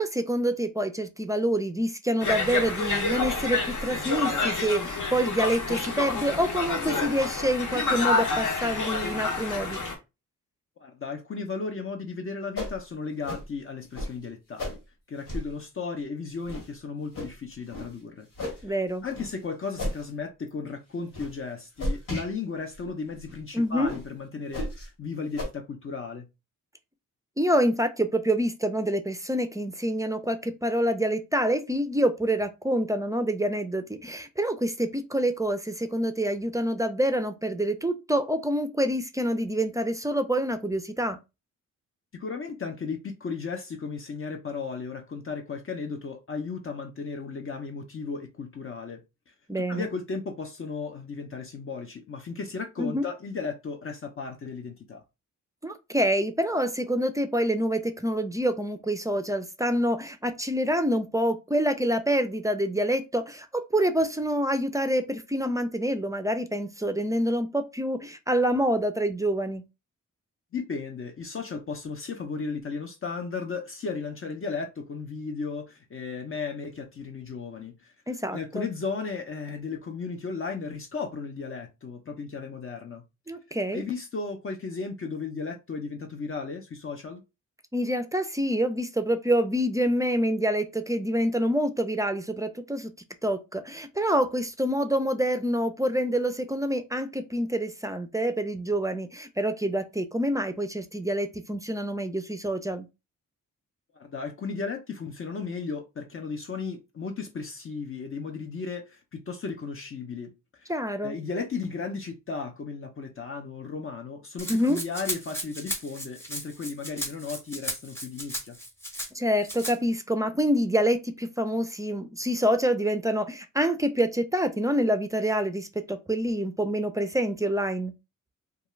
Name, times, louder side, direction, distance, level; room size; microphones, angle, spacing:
voice 1, 0.0-9.8 18.6-19.1 23.5-23.9 27.4-41.2 49.5-49.9 52.8-53.1 55.6-69.6 78.1-78.7 83.3-83.8 87.7-92.9 93.2-102.9 110.7-111.1 114.5-114.8 119.1-127.9, equal, 10° right, 0.3 m, -27 dB
Conversation, 2.2-9.9, left 3 dB, 65° left, 0.8 m, -28 dB
voice 2, 10.8-14.8 15.1-18.3 18.6-18.7 19.0-26.3 42.1-49.0 49.6-55.0 70.5-77.9 78.3-83.0 83.7-87.2 103.9-110.7 111.0-118.6, left 4 dB, 40° left, 0.5 m, -35 dB
sound 1, 12.5-12.8 13.2-13.4 13.9-14.1 14.6-14.8 15.2-15.5 16.0-16.1 16.5-16.7 17.1-17.3 17.7-17.9 18.3-18.6 19.1-19.3 19.8-20.0 20.5-20.7 21.1-21.3 21.8-22.3 22.7-22.8 23.2-23.4 23.8-24.0 24.5-24.9 25.4-25.5, left 1 dB, 85° left, 1.4 m, -33 dB
Rattle (instrument), 114.4-119.1 119.5-119.8, equal, 10° left, 0.7 m, -35 dB
2.3 x 2.3 x 3.1 m
cardioid pair, 75°, 32 cm